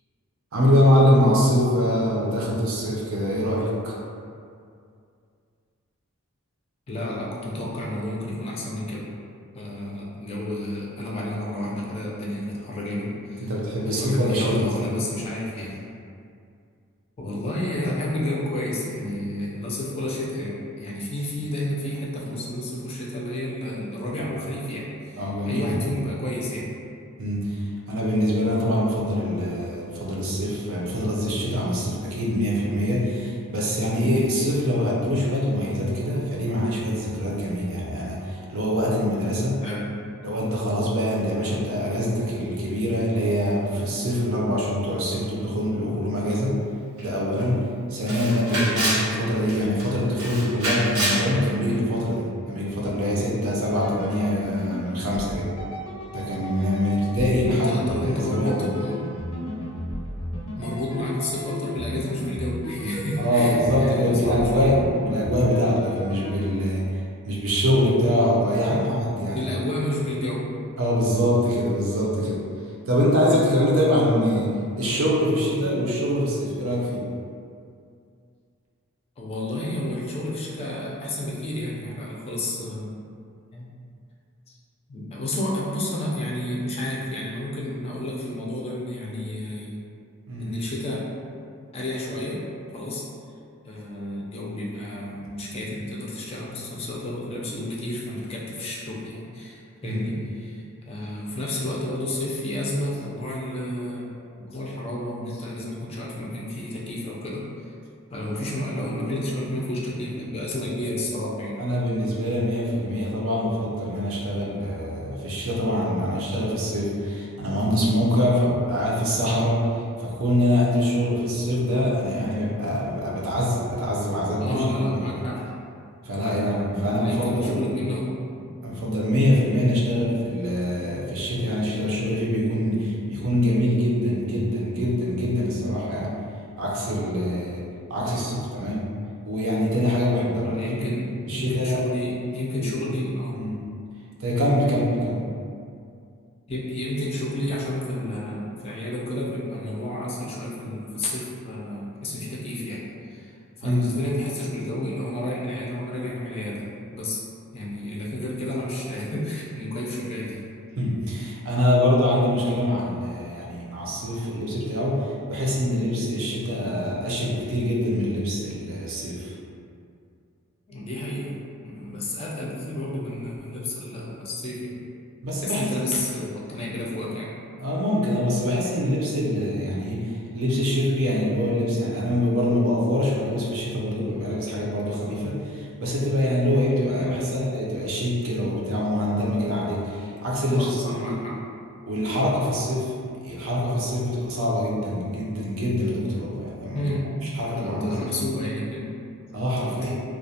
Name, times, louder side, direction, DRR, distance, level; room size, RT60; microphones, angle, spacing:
voice 1, 0.5-4.0 13.4-14.7 25.1-25.9 27.2-39.6 40.2-46.6 47.0-55.5 56.1-58.6 63.2-67.0 67.3-69.4 70.8-72.4 72.9-77.1 90.3-90.5 99.8-100.1 111.6-125.2 126.0-127.6 128.6-136.2 136.6-137.6 137.9-138.9 139.3-140.6 141.3-141.8 142.6-142.8 143.3-143.6 144.2-145.3 153.6-153.9 160.8-169.3 175.2-175.7 177.6-191.2 191.9-192.9 193.2-196.8 197.2-198.2 199.3-200.0, equal, 70° right, -4 dB, 0.5 m, -24 dB
voice 2, 6.9-9.1 9.5-13.5 13.9-15.8 17.2-26.7 39.6-40.2 57.5-59.0 60.6-64.7 68.7-69.0 69.3-70.6 73.2-73.4 79.2-82.9 83.5-83.7 84.5-84.6 84.9-89.8 90.4-91.1 91.7-92.4 92.7-93.0 93.6-107.5 108.1-111.6 124.4-125.5 126.1-126.5 127.0-128.1 129.8-130.1 138.0-138.3 140.4-143.4 146.5-157.2 157.5-160.5 164.1-164.2 170.7-174.8 175.4-177.3 187.0-187.3 190.6-191.4 196.7-199.0 199.6-199.9, left 1 dB, 30° left, -4 dB, 0.3 m, -31 dB
Camera, 47.0-47.1 47.4-47.5 48.1-49.1 49.5-49.9 50.2-51.3, right 1 dB, 90° right, 0.9 m, -26 dB
sound 1, 53.7-66.5, left 1 dB, 90° left, 0.5 m, -34 dB
2.3 x 2.0 x 2.6 m, 2.3 s
head